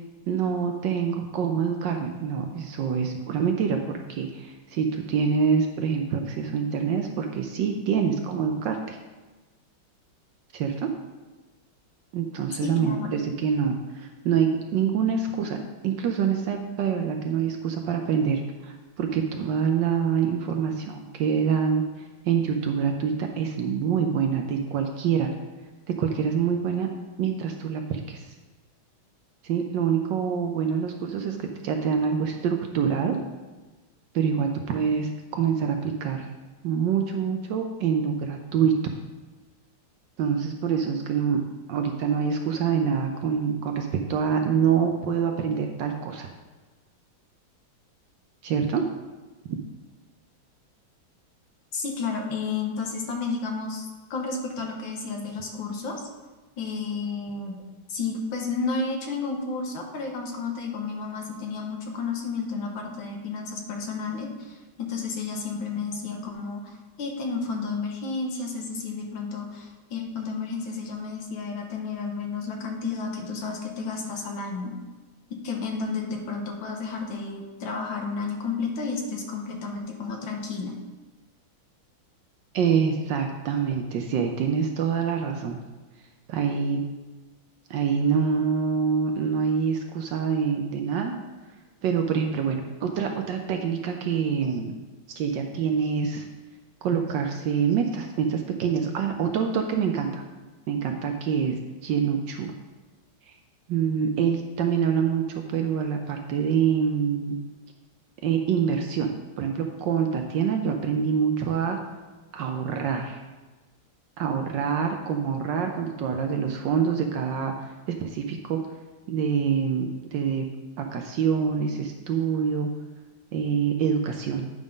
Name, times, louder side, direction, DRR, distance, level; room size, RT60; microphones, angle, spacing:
voice 1, 0.3-9.0 10.5-10.9 12.1-15.6 15.8-21.8 22.2-25.3 25.9-26.9 27.2-28.3 29.4-33.2 34.1-36.3 36.6-38.9 40.2-41.4 41.7-46.3 48.4-48.8 49.5-49.6 82.5-85.6 86.3-86.8 87.7-91.2 91.8-94.7 95.1-96.3 96.8-100.2 100.7-101.6 101.8-102.5 103.3-103.4 103.7-107.4 108.2-109.1 109.4-111.8 112.3-113.2 114.2-118.6 119.1-119.9 120.1-120.4 120.8-122.7 123.3-124.5, right 7 dB, 70° right, 4 dB, 1.1 m, -26 dB
voice 2, 12.6-13.1 51.7-56.0 56.6-57.6 57.9-74.7 75.3-80.8, left 4 dB, 70° left, 2 dB, 1.7 m, -32 dB
9.4 x 3.7 x 5.1 m, 1.2 s
omnidirectional pair, 2.3 m